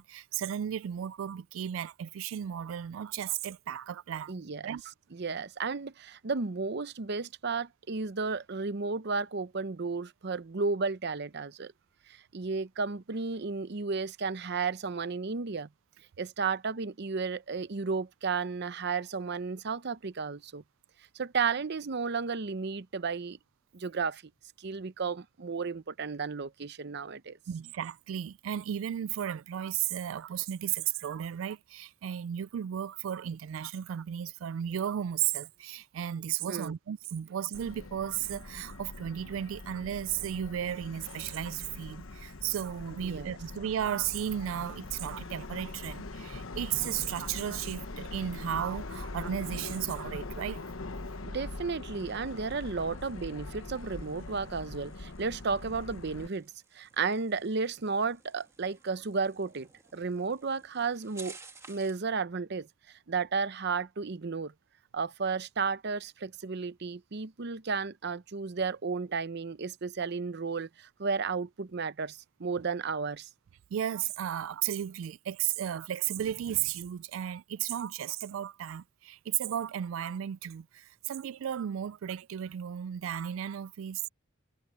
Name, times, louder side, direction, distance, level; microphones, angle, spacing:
voice 1, 0.0-4.3 4.6-4.8 27.5-50.7 73.7-84.1, right 10 dB, 75° right, 0.3 m, -34 dB
voice 2, 4.3-4.7 5.1-11.7 12.1-15.7 16.2-20.6 21.1-23.4 23.7-24.2 24.6-27.4 36.5-36.7 43.0-43.3 51.2-61.4 61.7-62.7 63.1-64.5 64.9-73.3, right 4 dB, 55° right, 0.7 m, -33 dB
Subway metro underground, 37.5-56.3, left 2 dB, 85° left, 1.1 m, -42 dB
sound 1, 51.4-62.1, right 4 dB, 15° right, 1.8 m, -56 dB
head